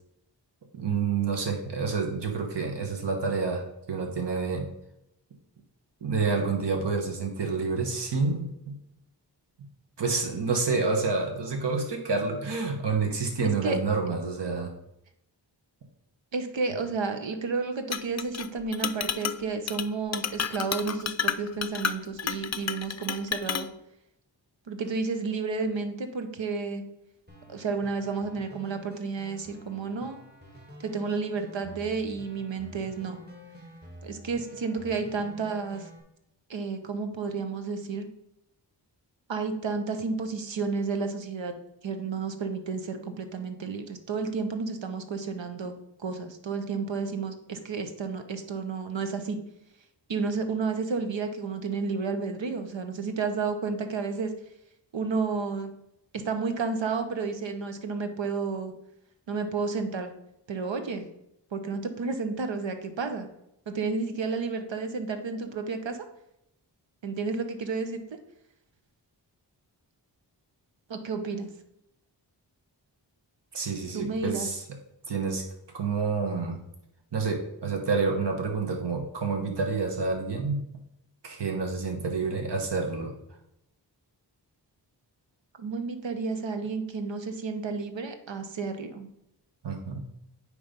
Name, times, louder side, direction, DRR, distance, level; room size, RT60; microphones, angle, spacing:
voice 1, 0.7-3.6 3.9-4.7 6.0-8.8 10.0-14.7 73.5-74.6 75.1-75.4 75.7-76.6 77.1-80.6 81.2-83.1 89.6-90.0, right 4 dB, 70° right, 2 dB, 1.4 m, -28 dB
voice 2, 13.4-13.8 16.3-23.7 24.7-26.8 27.5-30.2 30.8-33.2 34.0-35.9 36.5-38.1 39.3-41.5 41.8-45.7 46.0-49.4 50.1-54.3 54.9-55.7 56.1-58.7 59.3-60.1 60.5-61.0 61.5-63.3 63.7-66.0 67.0-68.0 70.9-71.5 73.9-74.5 85.6-89.1, right 4 dB, 90° right, 7 dB, 0.9 m, -31 dB
Chink clink, 17.9-18.5 18.7-19.4 19.7-19.9 20.1-23.7, left 7 dB, 40° left, 0.4 m, -31 dB
sound 1, 27.3-36.0, equal, 20° right, 2.1 m, -49 dB
9.6 x 3.4 x 5.2 m, 0.81 s
cardioid pair, 50°, 44 cm